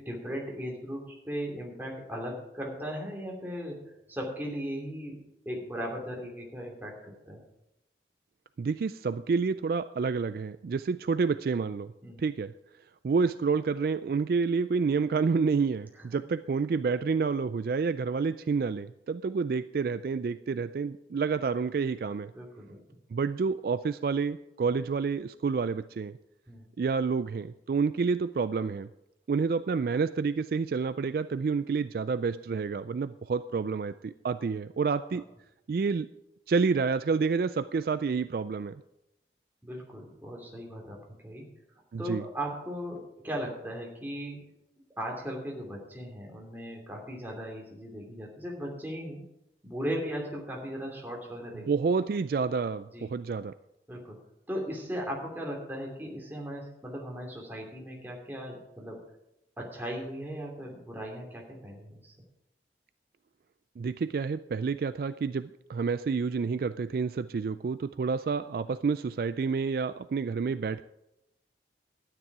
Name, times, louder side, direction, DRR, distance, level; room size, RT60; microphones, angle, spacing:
voice 1, 0.0-3.8 4.1-5.2 5.4-7.4 12.0-12.2 22.3-22.8 26.5-26.6 35.1-35.2 39.6-41.0 41.2-41.4 42.0-44.4 45.0-49.2 49.6-51.6 52.9-53.1 53.9-54.2 54.5-59.0 59.6-62.1, equal, 10° right, -1 dB, 2.7 m, -37 dB
voice 2, 8.6-11.9 12.2-12.5 13.0-22.3 23.1-26.1 26.8-28.9 29.3-35.3 35.7-36.1 36.5-38.8 41.9-42.2 51.7-53.5 63.8-70.8, right 5 dB, 55° right, 13 dB, 0.3 m, -29 dB
12.0 x 9.9 x 4.8 m, 0.87 s
head